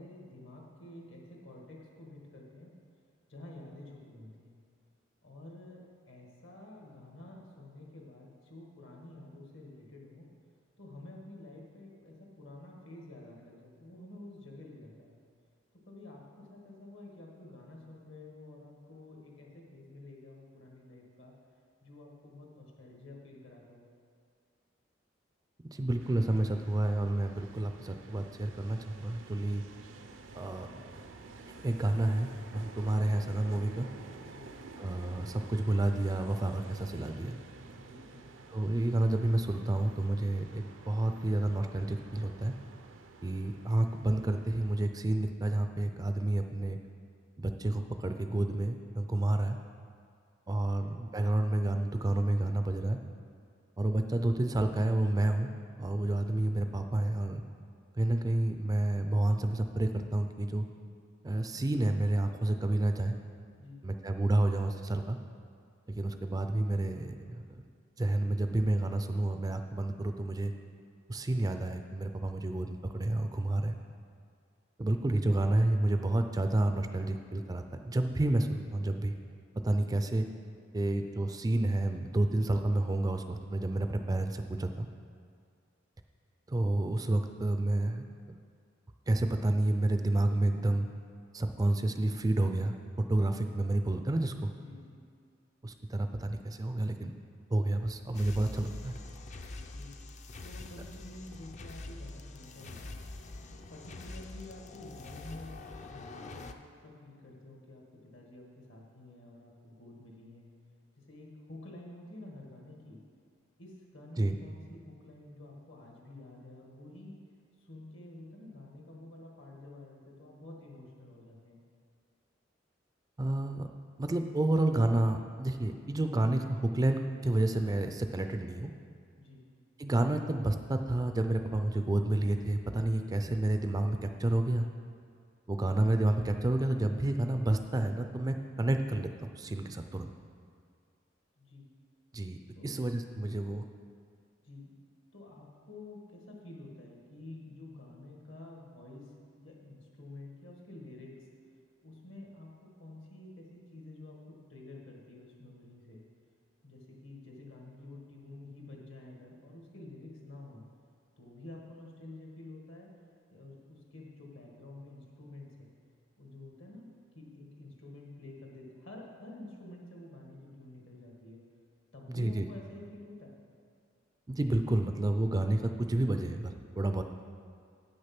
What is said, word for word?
दिमाग के एक ऐसे कॉर्टेक्स को हिट करते हैं जहाँ यादें छुपी होती हैं। और ऐसा गाना सुनने के बाद जो पुरानी यादों से रिलेटेड हो, तो हमें अपनी लाइफ में एक ऐसा पुराना फेज़ याद आता है, तो वो हमें उस जगह ले जाता है। तो कभी आपके साथ ऐसा हुआ है कि आप कोई गाना सुन रहे हो और आपको एक ऐसे फेज़ में ले गया हो पुरानी लाइफ का, जो आपको बहुत नॉस्टैल्जिया फ़ील कराता हो? जी, बिल्कुल ऐसा मेरे साथ हुआ है और मैं बिल्कुल आपके साथ बात शेयर करना चाहूँगा। एक्चुअली अ, एक गाना है अ, तुम्हारे है सनम मूवी का, अ, सब कुछ भुला दिया वफ़ा का कैसा सिला दिया। तो ये गाना जब भी मैं सुनता हूँ तो मुझे एक बहुत ही ज़्यादा नॉस्टैल्जिक फ़ील होता है कि आँख बंद करते ही मुझे एक सीन दिखता है जहाँ पे एक आदमी अपने बच्चे को पकड़ के गोद में घुमा रहा है और बैकग्राउंड में गाना दुकानों में गाना बज रहा है और वो बच्चा दो तीन साल का है, वो मैं हूँ और वो जो आदमी है मेरे पापा हैं। और कहीं न कहीं मैं भगवान से हमेशा प्रे करता हूँ कि जो अ, सीन है मेरे आँखों से कभी ना जाए। जी, मैं चाहे बूढ़ा हो जाऊँ अस्सी साल का, लेकिन उसके बाद भी मेरे अ, ज़हन में जब भी मैं गाना सुनूँ और मैं आँखें बंद करूँ तो मुझे वो सीन याद आए कि मेरे पापा मुझे गोद में पकड़े हैं और घुमा रहे हैं। तो बिल्कुल ये जो गाना है ये मुझे बहुत ज़्यादा नॉस्टैल्जिक फ़ील कराता है। जब भी मैं सुनता हूँ, जब भी, पता नहीं कैसे ये जो सीन है दो तीन साल का मैं होऊँगा उस वक़्त में जब मैंने अपने पेरेंट्स से पूछा था। तो उस वक़्त मैं कैसे पता नहीं ये मेरे दिमाग में एकदम सबकॉन्शियसली फ़ीड हो गया। फ़ोटोग्राफ़िक मेमोरी बोलते हैं ना जिसको, उसकी तरह पता नहीं कैसे हो गया, लेकिन हो गया बस। अब मुझे बहुत अच्छा लगता है। जी। तो मतलब ये जो भी आपके गाने सुनते हो, पर्टिकुलरली आप कोई मोमेंट का फ़ील करते हो कि आपके पिताजी आपके साथ ही हैं और आपको गोद में लिए हैं? जैसे एक हुक लाइन होती है ना हर गाने की, इस गाने जी। की कौन-सी हुक लाइन है जो आपको आज भी याद है? और वही सुन के होता है ना गाने का वो वाला पार्ट जब आ जाता है तो आप बहुत इमोशनल हो जाते हैं? अ, मतलब ओवरऑल गाना, देखिए ये जो गाने का हुक लाइन की वज़ह से मैं इससे कनेक्टेड नहीं हूँ। जी, ये गाना तब बजता था जब मेरे पापा मुझे गोद में लिए थे। पता नहीं ये कैसे मेरे दिमाग में कैप्चर हो गया। वो गाना मेरे दिमाग में कैप्चर हो गया, तो जब भी ये गाना बजता है ना तो मैं कनेक्ट कर लेता हूँ उस सीन के साथ तुरंत। जी। जी, तो तो इस वज़ह से मुझे वो जी, तो आपको कैसा फ़ील होता है कि जो गाने का वॉइस या इंस्ट्रूमेंट या उसके लिरिक्स, उसमें आपको कौन-सी एक ऐसी चीज़ है जो आपको ट्रिगर करती है उस मेमोरी से? जैसे कि जैसे गाने की वो ट्यून ही बज जाए अगर और उसके लिरिक्स ना हो, तो भी आपको नॉस्टैल्जिया फ़ील होता है? और उसके जो बैकग्राउंड में इंस्ट्रूमेंट्स हैं, वो जो होता है ना कि एक इंस्ट्रूमेंट प्ले कर देते हर हर इंस्ट्रूमेंट से वो गाने की ट्यून निकल जाती है, तब भी जी, जी। आपको ऐसा ही फ़ील होता है? जी, बिल्कुल, मतलब वो गाने का कुछ भी बजे अगर थोड़ा बहुत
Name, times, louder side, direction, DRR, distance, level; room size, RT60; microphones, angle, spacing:
voice 1, 0.0-2.7 3.3-4.6 5.2-10.3 10.8-15.2 15.8-21.3 21.8-23.9 34.2-34.5 37.8-38.3 50.6-50.9 63.6-63.8 94.6-95.0 99.7-99.9 100.4-102.8 103.5-106.4 106.8-107.8 108.1-110.5 111.1-113.0 113.6-117.2 117.6-121.6 129.2-129.4 141.3-141.7 142.5-142.8 144.4-144.7 145.1-149.1 149.4-151.2 151.8-156.0 156.6-160.6 161.2-162.9 163.3-165.7 166.2-166.9 167.1-171.4 171.9-173.4, left 2 dB, 70° left, 0 dB, 1.7 m, -49 dB
voice 2, 25.7-29.6 30.3-30.8 31.6-33.9 34.8-37.4 38.5-42.5 43.2-46.8 47.4-49.6 50.5-53.0 53.8-55.5 55.8-57.4 58.0-60.7 61.2-63.1 63.8-65.2 65.9-67.6 68.0-70.5 71.1-73.8 74.8-79.1 79.6-80.2 80.7-84.9 86.5-88.4 89.1-90.9 91.3-94.5 95.6-97.1 97.5-98.9 114.2-114.4 123.2-123.7 124.0-128.7 129.8-134.6 135.5-140.1 142.1-142.4 142.6-143.7 172.1-172.5 174.3-177.0, right 1 dB, 20° right, 7 dB, 0.4 m, -30 dB
sound 1, 26.0-44.8, right 3 dB, 75° right, 0.6 m, -50 dB
sound 2, 98.1-106.5, left 2 dB, 40° left, 0.5 m, -45 dB
8.5 x 6.4 x 5.9 m, 2.2 s
head